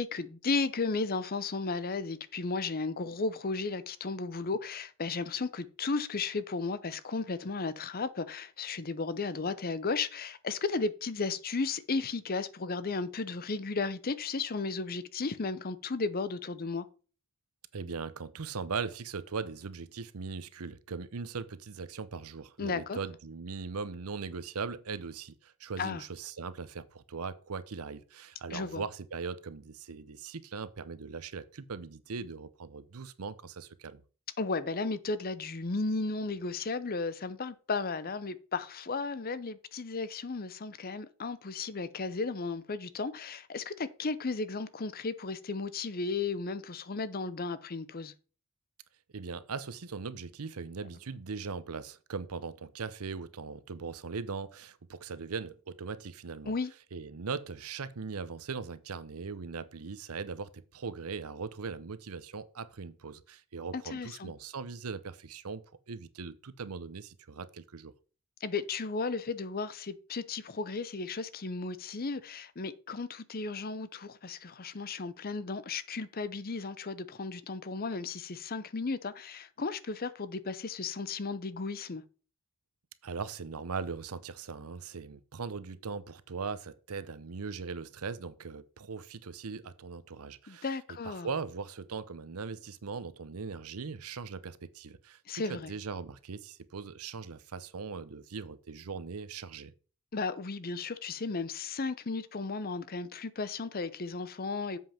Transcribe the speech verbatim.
Et que dès que mes enfants sont malades et que puis moi j'ai un gros projet là qui tombe au boulot, bah, j'ai l'impression que tout ce que je fais pour moi passe complètement à la trappe. Je suis débordée à droite et à gauche. Est-ce que tu as des petites astuces efficaces pour garder un peu de régularité, tu sais, sur mes objectifs, même quand tout déborde autour de moi? Eh bien, quand tout s'emballe, fixe-toi des objectifs minuscules, comme une seule petite action par jour. La D'accord. méthode du minimum non négociable aide aussi. Choisis une Ah, chose simple à faire pour toi, quoi qu'il arrive. je Alors, vois. voir ces périodes comme des, c'est des cycles hein, permet de lâcher la culpabilité et de reprendre doucement quand ça se calme. Ouais, bah, la méthode là du mini non négociable, euh, ça me parle pas mal, hein, mais parfois, même les petites actions me semblent quand même impossibles à caser dans mon emploi du temps. Est-ce que tu as quelques exemples concrets pour rester motivé ou même pour se remettre dans le bain après une pause? Eh bien, associe ton objectif à une habitude déjà en place, comme pendant ton café ou en te brossant les dents, ou pour que ça devienne automatique finalement. Oui, Et note chaque mini avancée dans un carnet ou une appli, ça aide à voir tes progrès et à retrouver la motivation après une pause. Et reprends intéressant. doucement sans viser la perfection pour éviter de tout abandonner si tu rates quelques jours. Eh ben, tu vois, le fait de voir ces petits progrès, c'est quelque chose qui me motive. Mais quand tout est urgent autour, parce que franchement, je suis en plein dedans, je culpabilise, hein, tu vois, de prendre du temps pour moi, même si c'est cinq minutes, hein. Comment je peux faire pour dépasser ce sentiment d'égoïsme? Alors c'est normal de ressentir ça, hein. C'est prendre du temps pour toi, ça t'aide à mieux gérer le stress, donc heu, profite aussi à ton entourage. Et D'accord, parfois, voir ce temps comme un investissement dans ton énergie change la perspective. Est-ce que c'est tu as vrai. déjà remarqué si ces pauses changent la façon, heu, de vivre tes journées chargées? Bah oui, bien sûr, tu sais, même cinq minutes pour moi me rendent quand même plus patiente avec les enfants et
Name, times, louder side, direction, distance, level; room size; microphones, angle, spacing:
voice 1, 0.0-16.8 22.6-23.0 25.8-26.0 28.5-28.8 34.4-48.1 56.4-56.7 63.7-64.3 68.4-82.0 90.5-91.3 95.3-95.7 100.1-104.8, left 4 dB, 40° left, 0.7 m, -34 dB
voice 2, 17.7-34.0 49.1-56.5 56.9-67.9 83.0-90.7 91.1-99.7, right 5 dB, 75° right, 0.7 m, -40 dB
7.8 x 5.4 x 5.8 m
head